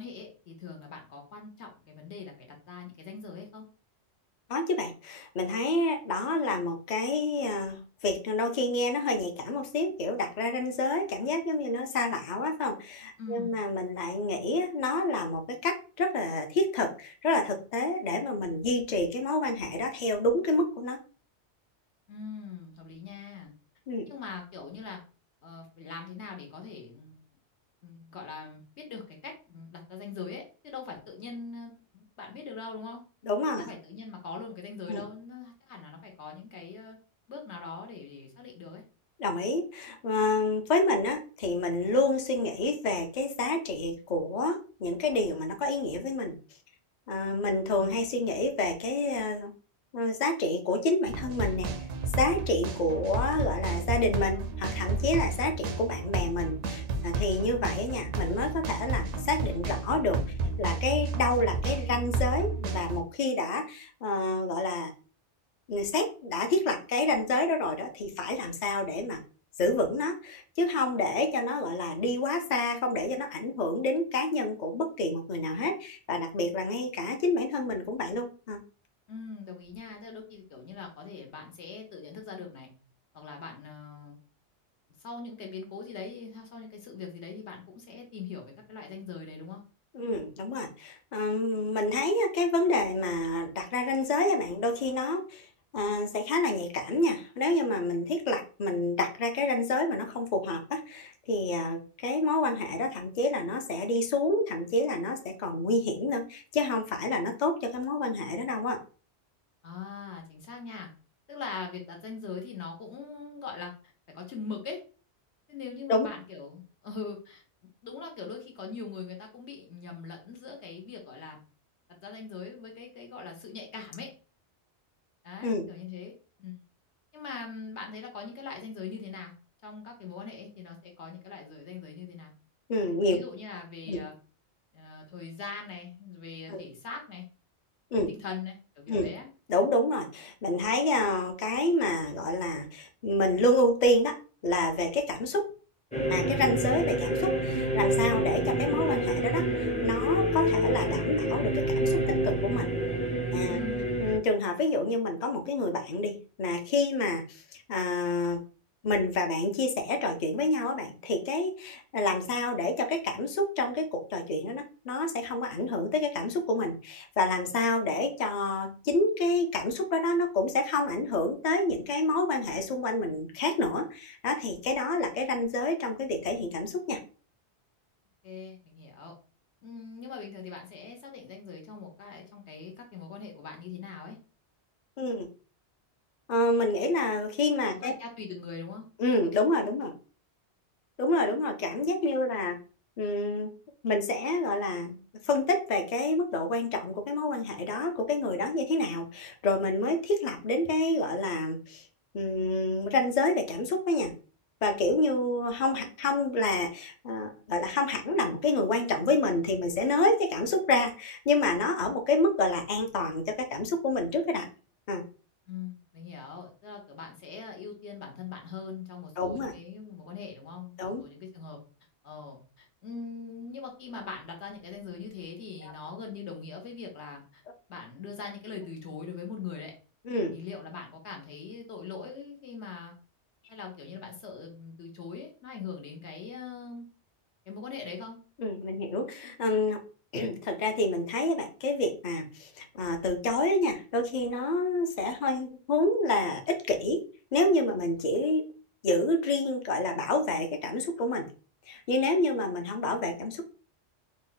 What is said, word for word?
hệ ấy, thì thường là bạn có quan trọng cái vấn đề là phải đặt ra những cái ranh giới hay không? Có chứ bạn, mình thấy đó là một cái, ờ, việc đôi khi nghe nó hơi nhạy cảm một xíu, kiểu, đặt ra ranh giới, cảm giác giống như nó xa lạ quá, phải hông? Nhưng Ừm. mà mình lại nghĩ á, nó là một cái cách rất là thiết thực, rất là thực tế để mà mình duy trì cái mối quan hệ đó theo đúng cái mức của nó. Ừm, hợp lý nha. Ừm. Nhưng mà, kiểu như là, ờ, phải làm thế nào để có thể, ừm, ừm, gọi là, biết được cái cách, ừm, đặt ra ranh giới ấy, chứ đâu phải tự nhiên, ơ, bạn biết được đâu, đúng không? Đúng rồi. Đâu phải tự nhiên mà có luôn cái ranh giới Ừm. đâu, nó chắc hẳn là nó phải có những cái, ơ, bước nào đó để để xác định được ấy. Đồng ý. Ờ, với mình á, thì mình luôn suy nghĩ về cái giá trị của những cái điều mà nó có ý nghĩa với mình. Ờ, mình thường hay suy nghĩ về cái, ơ, ơ, giá trị của chính bản thân mình nè, giá trị của, gọi là, gia đình mình, hoặc thậm chí là giá trị của bạn bè mình. À, thì như vậy á nha, mình mới có thể là xác định rõ được là cái đâu là cái ranh giới và một khi đã, ờ, gọi là, người xét đã thiết lập cái ranh giới đó rồi đó, thì phải làm sao để mà giữ vững nó, chứ hông để cho nó, gọi là, đi quá xa, không để cho nó ảnh hưởng đến cá nhân của bất kỳ một người nào hết, và đặc biệt là ngay cả chính bản thân mình cũng vậy luôn, ờ. Ừm, đồng ý nha. Tức là đôi khi, kiểu như là, có thể bạn sẽ tự nhận thức ra được này, hoặc là bạn, ờ, sau những cái biến cố gì đấy, sau sau những cái sự việc gì đấy thì bạn cũng sẽ tìm hiểu về các cái loại ranh giới đấy, đúng không? Ừm, đúng rồi. Ờm, mình thấy á, cái vấn đề mà đặt ra ranh giới á bạn, đôi khi nó, ờ, sẽ khá là nhạy cảm nha. Nếu như mà mình thiết lập, mình đặt ra cái ranh giới mà nó không phù hợp á, thì, ờ, cái mối quan hệ đó thậm chí là nó sẽ đi xuống, thậm chí là nó sẽ còn nguy hiểm nữa, chứ hông phải là nó tốt cho cái mối quan hệ đó đâu á. À, chính xác nha. Tức là việc đặt ranh giới thì nó cũng, gọi là, phải có chừng mực ấy. Thế nếu như mà Đúng. bạn, kiểu ừ, đúng là, kiểu, đôi khi có nhiều người người ta cũng bị nhầm lẫn giữa cái việc, gọi là, đặt ra ranh giới với cái cái, gọi là, sự nhạy cảm ấy. Đấy, Ừm. kiểu như thế. Ừm. Nhưng mà, ừm, bạn thấy là có những cái loại ranh giới như thế nào? Trong các cái mối quan hệ ấy thì nó sẽ có những cái loại giới ranh giới như thế nào? Ừm, nhiều. Ví dụ như là về, Ừm. ờ, ờ, thời gian này, về Ừ. thể xác này, về Ừm. tinh thần này, kiểu, kiểu Ừm, đấy á. đúng, đúng rồi. Mình thấy, ơ, cái mà, gọi là, mình luôn ưu tiên đó là về cái cảm xúc, à, cái ranh giới về cảm xúc, làm sao để cho cái mối quan hệ đó đó, nó có thể là đảm bảo được cái cảm xúc tích cực của mình. À, Ừm. ừm, trường hợp ví dụ như mình có một cái người bạn đi, mà khi mà, à, mình và bạn chia sẻ, trò chuyện với nhau á bạn, thì cái làm sao để cho cái cảm xúc trong cái cuộc trò chuyện đó đó, nó sẽ không có ảnh hưởng tới cái cảm xúc của mình, và làm sao để cho chính cái cảm xúc đó đó nó cũng sẽ không ảnh hưởng tới những cái mối quan hệ xung quanh mình khác nữa. Đó, thì cái đó là cái ranh giới trong cái việc thể hiện cảm xúc nha. Kê, mình hiểu. Ừm, nhưng mà bình thường thì bạn sẽ xác định ranh giới trong một cái trong cái các cái mối quan hệ của bạn như thế nào ấy? Ừm. Ờ, mình nghĩ là khi mà Có cái thể theo tùy từng người, đúng không? ừm, đúng rồi, đúng rồi. Đúng rồi, đúng rồi, cảm giác như là, ừm, mình sẽ, gọi là, phân tích về cái mức độ quan trọng của cái mối quan hệ đó, của cái người đó như thế nào, rồi mình mới thiết lập đến cái, gọi là, ừm, ranh giới về cảm xúc đó nha. Và, kiểu như, hông hẳn hông là, ờ, gọi là, hông hẳn là một cái người quan trọng với mình thì mình sẽ nới cái cảm xúc ra, nhưng mà nó ở một cái mức, gọi là, an toàn cho cái cảm xúc của mình trước cái đã. Ờ. Ừm, mình hiểu. Tức là, kiểu, bạn sẽ ưu tiên bản thân bạn hơn trong một số Đúng những rồi. cái mối quan hệ, đúng không? Một số Đúng. những cái trường hợp. Ờ. Ừm, nhưng mà khi mà bạn đặt ra những cái ranh giới như thế thì nó gần như đồng nghĩa với việc là bạn đưa ra những cái lời từ chối đối với một người đấy. Ừm. Thì liệu là bạn có cảm thấy tội lỗi khi mà hay là, kiểu như là, bạn sợ, ừm, từ chối ấy, nó ảnh hưởng đến cái, ơ, cái mối quan hệ đấy không? Ừm, mình hiểu. Ừm, thật ra thì mình thấy á bạn, cái việc mà, ờ, từ chối á nha, đôi khi nó sẽ hơi hướng là ích kỷ, nếu như mà mình chỉ giữ riêng, gọi là, bảo vệ cái cảm xúc của mình. Nhưng nếu như mà mình hổng bảo vệ cảm xúc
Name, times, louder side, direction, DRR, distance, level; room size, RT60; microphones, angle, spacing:
voice 1, 0.0-3.6 13.2-13.6 22.1-23.5 24.1-25.0 25.4-27.2 27.8-33.0 33.6-37.0 37.3-38.8 47.8-48.0 79.1-82.7 83.1-84.2 85.0-89.6 109.6-110.9 111.3-113.7 114.1-114.8 115.5-117.4 117.8-121.4 122.0-124.1 125.2-126.1 126.4-126.6 127.1-129.3 129.6-132.3 133.1-134.1 134.7-137.2 138.0-139.3 153.4-153.9 178.2-179.1 179.6-184.2 187.7-188.9 215.5-221.6 222.0-227.4 227.7-229.7 230.3-232.9 233.5-236.9 237.5-238.2, left 5 dB, 75° left, 3 dB, 1.2 m, -41 dB
voice 2, 4.5-21.0 23.9-24.0 33.2-33.7 34.9-35.0 39.2-46.3 47.1-49.5 49.9-51.7 52.2-60.2 60.6-64.9 65.7-69.2 69.6-78.6 89.9-95.4 95.7-108.8 115.9-116.1 125.4-125.6 132.7-133.2 133.9-134.0 136.5-136.6 137.9-138.1 138.9-139.1 139.5-144.2 144.4-145.5 146.1-152.0 152.2-152.7 153.3-153.6 154.0-157.2 157.7-158.4 158.8-177.0 185.0-185.3 186.3-187.9 189.0-189.9 191.0-192.6 193.0-193.5 193.8-195.0 195.3-201.8 202.1-204.1 204.6-214.5 214.9-215.0 219.2-219.5 220.8-221.0 230.0-230.3 238.4-239.8 240.1-247.0 247.3-248.4 248.8-251.3 251.7-253.4, left 2 dB, 45° left, 5 dB, 0.6 m, -28 dB
Upbeat Funky Loop - Electronic, 51.1-63.0, right 3 dB, 85° right, 0.9 m, -32 dB
sound 1, 145.9-154.2, right 1 dB, 10° left, 0.4 m, -28 dB
3.7 x 2.2 x 3.9 m, 0.37 s
omnidirectional pair, 1.2 m